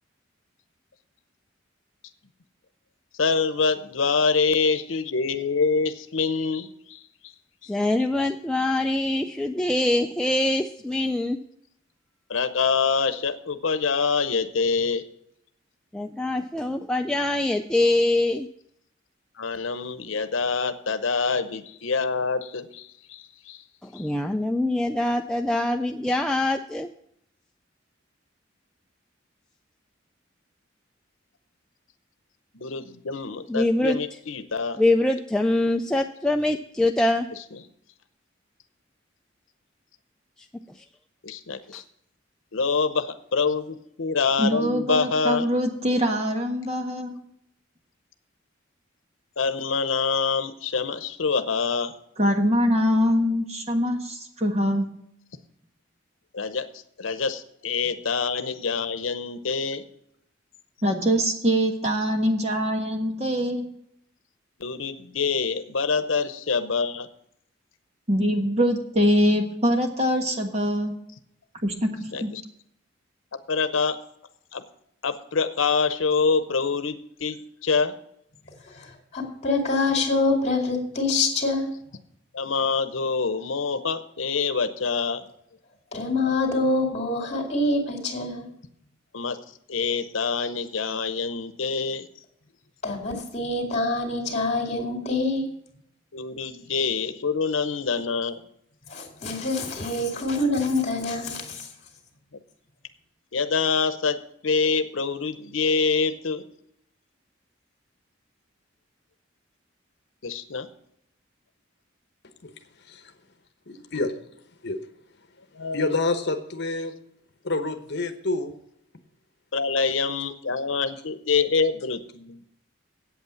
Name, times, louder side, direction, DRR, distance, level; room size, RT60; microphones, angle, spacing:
voice 1, 3.1-7.0 7.6-7.7 12.3-15.0 19.4-23.6 23.9-24.1 32.5-34.8 41.2-41.8 42.5-45.5 49.4-51.9 56.3-56.7 57.0-59.9 64.6-67.1 72.1-72.4 73.5-74.0 74.5-74.6 75.0-77.9 82.3-85.3 89.1-89.4 89.7-92.1 96.1-98.4 103.3-104.2 104.4-106.4 110.2-110.7 115.6-115.9 119.5-122.4, left 5 dB, 85° left, 10 dB, 0.8 m, -25 dB
voice 2, 7.6-11.4 15.9-18.5 23.8-26.9 33.5-34.0 34.8-37.3 40.7-40.8 41.7-41.8, left 1 dB, 5° left, 3 dB, 0.3 m, -24 dB
voice 3, 44.4-47.2 52.2-54.9 60.8-63.7 68.1-70.9 71.6-72.3, equal, 35° right, 4 dB, 1.5 m, -23 dB
voice 4, 78.6-81.7 85.9-88.5 92.8-95.5 98.9-101.7, left 2 dB, 35° left, 3 dB, 2.5 m, -25 dB
voice 5, 113.7-114.2 114.6-114.8 115.7-116.9 117.4-118.5, left 2 dB, 60° left, 7 dB, 1.0 m, -27 dB
8.5 x 8.2 x 7.1 m, 0.73 s
head